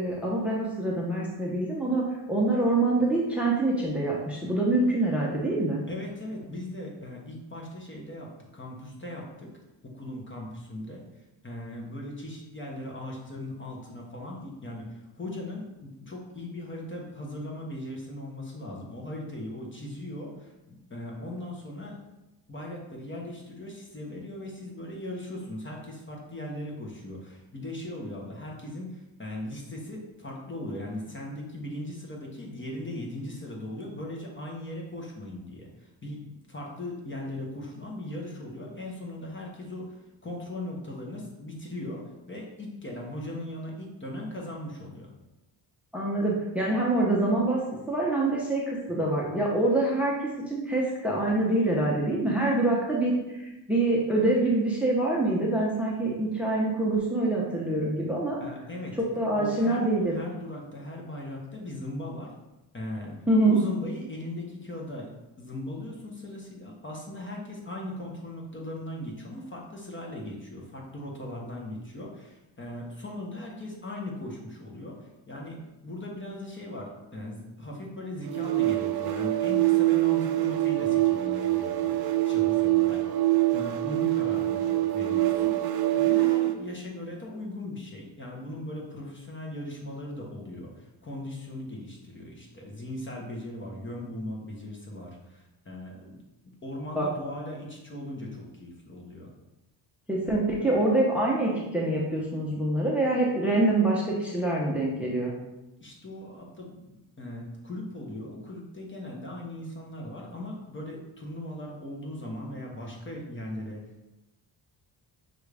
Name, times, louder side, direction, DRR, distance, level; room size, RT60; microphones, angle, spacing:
voice 1, 0.0-5.8 45.9-47.6 47.9-58.4 59.2-60.2 63.3-63.6 97.0-97.1 100.1-105.3, right 2 dB, 5° right, -4 dB, 0.8 m, -25 dB
voice 2, 5.9-9.5 9.8-22.0 22.5-36.2 36.5-42.0 42.3-45.1 58.4-58.9 59.3-62.3 62.7-63.1 63.4-65.1 65.4-82.0 82.2-83.0 83.5-99.3 105.8-114.0, left 1 dB, 25° left, -1 dB, 1.0 m, -39 dB
sound 1, 78.3-86.7, right 16 dB, 55° right, 0.5 m, -25 dB
5.9 x 2.6 x 3.4 m, 0.98 s
cardioid pair, 80°, 45 cm